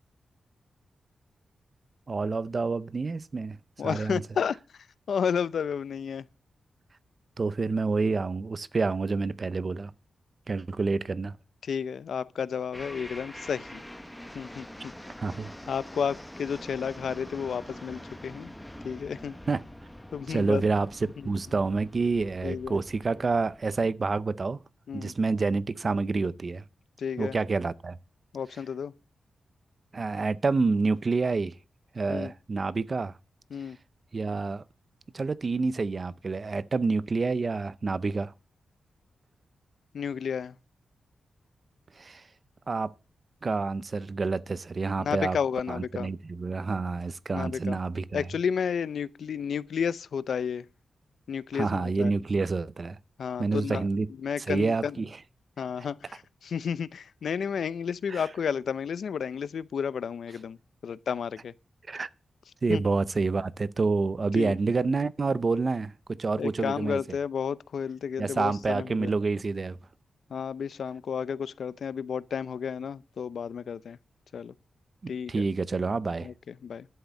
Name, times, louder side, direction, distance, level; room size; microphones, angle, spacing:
voice 1, 2.1-3.6 3.8-4.2 7.4-9.9 10.5-11.3 15.2-15.5 19.5-19.6 20.3-24.6 24.9-26.6 27.2-28.0 29.9-31.5 31.9-33.1 34.1-34.6 35.1-38.3 42.0-42.2 42.7-42.9 43.4-45.4 45.7-48.3 51.5-53.0 53.4-54.1 54.5-55.1 58.1-58.3 61.9-62.1 62.6-67.2 68.2-69.8 75.0-76.3, right 4 dB, 35° right, 0.6 m, -28 dB
voice 2, 3.8-4.6 5.1-6.3 11.6-13.8 14.3-14.9 15.7-18.5 18.8-19.4 20.1-20.6 21.2-21.3 22.4-22.8 24.9-25.1 27.0-27.4 28.3-28.9 32.1-32.3 33.5-33.8 39.9-40.5 45.0-46.1 47.3-47.8 48.1-50.7 51.3-52.1 53.2-55.0 55.6-61.5 62.7-62.8 64.3-64.5 66.4-69.1 70.3-74.0 74.3-74.5 75.1-75.5 76.2-76.9, left 7 dB, 70° left, 0.6 m, -32 dB
sound 1, 12.7-23.9, left 1 dB, 5° left, 0.8 m, -45 dB
11.5 x 6.5 x 8.2 m
wide cardioid pair, 155°, 0 cm